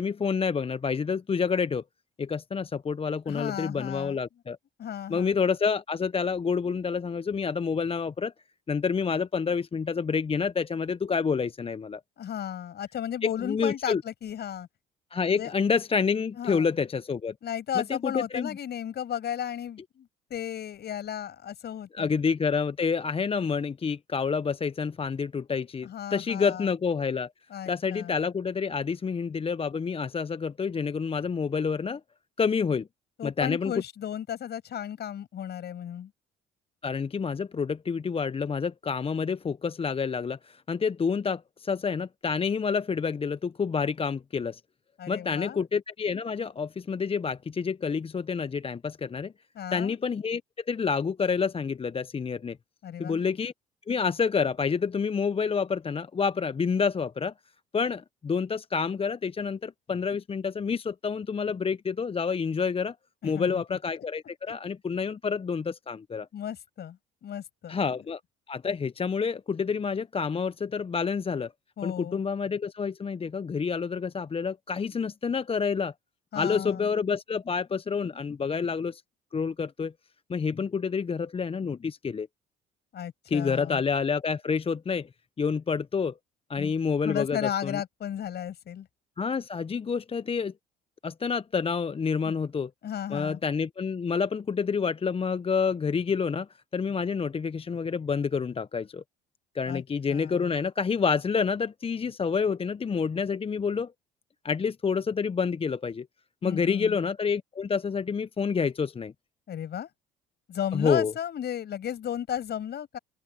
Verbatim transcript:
मी phone नाही बघणार. पाहिजे तर तुझ्याकडे ठेव. एक असतं ना सपोर्टवाला कोणाला तरी हां, बनवावं हां. लागतं. हां, मग मी हां. थोडंसं असं त्याला गोड बोलून त्याला सांगायचो, "मी आता मोबाईल नाही वापरत. नंतर मी माझा पंधरा वीस मिनिटाचा ब्रेक घेणार. त्याच्यामध्ये तू काय बोलायचं नाही मला." हां. अच्छा म्हणजे एक बोलून पण म्युच्युअल टाकलं, की हां, हां, एक म्हणजे अंडरस्टँडिंग ठेवलं हां. त्याच्यासोबत. नाहीतर मग ते असं पण होतं कुठेतरी ना, की नेमकं बघायला आणि ते याला असं होतं. अगदी खरं. ते आहे ना म्हण, की कावळा बसायचा आणि फांदी तुटायची. हां, तशी गत हां. नको व्हायला. त्यासाठी अच्छा. त्याला कुठेतरी आधीच मी हिंट दिलं, "बाबा मी असं-असं करतोय जेणेकरून माझं मोबाईलवरनं कमी होईल." तो मग त्याने पण पण कुठ खुश दोन तासाचा छान काम होणार आहे म्हणून. कारण की माझं प्रोडक्टिव्हिटी वाढलं, माझं कामामध्ये फोकस लागायला लागला आणि ते दोन तासाचं आहे ना, त्यानेही मला फीडबॅक दिला, "तू खूप भारी काम केलंस." मग अरे त्याने वाह! कुठेतरी आहे ना, माझ्या ऑफिसमध्ये जे बाकीचे जे कलीग्स होते ना, जे टाईमपास करणारे, त्यांनी हां. पण हे कुठेतरी लागू करायला सांगितलं त्या सीनियरने. अरे ते वाह! बोलले, की "तुम्ही असं करा, पाहिजे तर तुम्ही मोबाईल वापरताना वापरा, बिंदास वापरा. पण दोन तास काम करा, त्याच्यानंतर पंधरा वीस मिनिटाचा मी स्वतःहून तुम्हाला ब्रेक देतो. जावा एन्जॉय करा, मोबाईल वापरा, काय करायचं करा आणि पुन्हा येऊन परत दोन तास काम करा." मस्त, मस्त. हां, मग आता ह्याच्यामुळे कुठेतरी माझ्या कामावरचं तर बॅलन्स झालं. पण हो. कुटुंबामध्ये कसं व्हायचं माहिती आहे का, घरी आलो तर कसं आपल्याला काहीच नसतं ना करायला. आलं हां. सोफ्यावर बसलं, पाय पसरवून आणि बघायला लागलो स्क्रोल करतोय. मग हे पण कुठेतरी घरातले आहे ना नोटीस केले, की अच्छा. घरात आल्या-आल्या काय फ्रेश होत नाही, येऊन पडतो अं, आणि मोबाईल थोडासा बघत असतो. राग-राग पण झाला असेल. हां, साहजिक गोष्ट आहे ते असतं ना तणाव निर्माण होतो. हां, मग हां. त्यांनी पण मला पण कुठेतरी वाटलं मग अ, घरी गेलो ना, तर मी माझे नोटिफिकेशन वगैरे बंद करून टाकायचो. कारण की अच्छा. जेणेकरून आहे ना, काही वाजलं ना, तर ती जी सवय होती ना, ती मोडण्यासाठी मी बोललो, ॲटलीस्ट थोडंसं तरी बंद केलं पाहिजे. मग घरी गेलो हं. ना, तर एक दोन तासासाठी मी फोन घ्यायचोच नाही. अरे वाह! हो. जमलं असं म्हणजे लगेच दोन तास जमलं का?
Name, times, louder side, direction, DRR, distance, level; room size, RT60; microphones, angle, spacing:
voice 1, 0.0-1.8 2.2-4.6 5.1-8.3 8.7-12.0 13.2-14.0 15.1-17.3 17.8-18.5 21.9-27.3 27.7-32.0 32.4-32.9 33.2-33.7 36.8-44.6 45.1-49.3 49.7-50.4 50.7-52.6 53.0-53.5 53.9-57.3 57.7-62.9 63.2-66.3 67.7-68.2 68.5-71.5 71.8-75.9 76.4-79.0 79.3-79.9 80.3-82.3 83.3-85.1 85.4-86.1 86.5-87.8 89.2-90.5 91.0-92.7 93.1-96.5 96.7-99.0 99.5-103.9 104.4-106.1 106.4-109.1 110.7-111.1, left 5 dB, 25° left, 0.8 m, -28 dB
voice 2, 3.3-4.2 4.8-5.4 12.2-14.7 15.2-15.5 16.4-16.8 17.4-22.1 25.8-26.7 27.5-28.2 33.2-36.1 45.0-45.6 49.5-50.0 52.8-53.2 63.2-63.8 66.3-67.8 71.8-72.2 76.3-76.9 82.9-83.8 86.6-86.7 87.0-88.9 92.2-92.3 92.8-93.4 99.6-99.8 100.1-100.5 106.4-107.0 109.5-109.9 110.5-113.0, left 9 dB, 50° left, 6.5 m, -34 dB
open air
hypercardioid pair, 60°, 21 cm